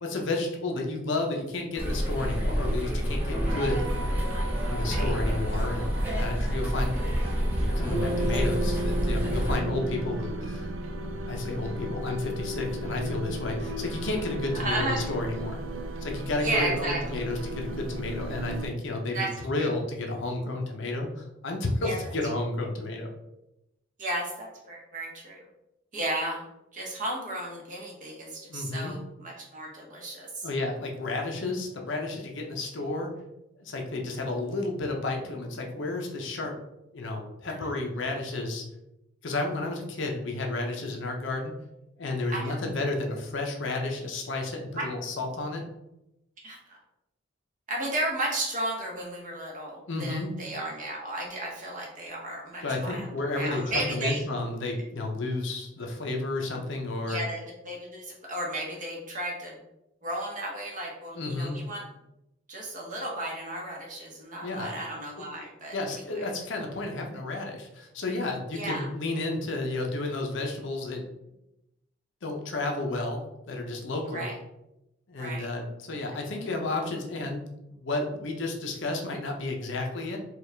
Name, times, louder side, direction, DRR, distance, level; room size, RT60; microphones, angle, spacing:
voice 1, 0.0-3.9 4.7-7.1 7.6-10.7 11.3-15.6 16.0-23.1 28.5-28.9 30.4-33.1 33.6-36.6 36.9-38.6 39.2-41.5 42.0-45.6 49.9-50.3 52.6-57.3 61.2-61.6 64.4-64.8 65.2-65.3 65.7-71.0 72.2-73.2 73.5-74.3 75.1-80.2, left 2 dB, 65° left, 2 dB, 0.7 m, -31 dB
sound 1, 1.8-9.6, equal, 10° right, 0.7 m, -28 dB
sound 2, 3.5-18.7, right 1 dB, 70° right, 0.4 m, -36 dB
voice 2, 4.8-5.1 7.9-8.2 14.5-15.1 16.4-17.0 19.1-19.3 19.6-19.7 21.8-22.0 24.0-25.4 25.9-26.4 26.7-30.5 37.5-37.6 42.3-42.6 44.8-44.9 46.4-46.8 47.7-53.1 53.3-54.2 57.1-59.6 60.0-61.8 62.5-65.8 68.5-68.9 74.1-74.3 75.2-75.5, right 1 dB, 40° right, -2 dB, 0.9 m, -34 dB
Bass guitar, 7.9-12.3, right 2 dB, 15° left, 0.9 m, -35 dB
4.7 x 2.4 x 3.3 m, 0.89 s
head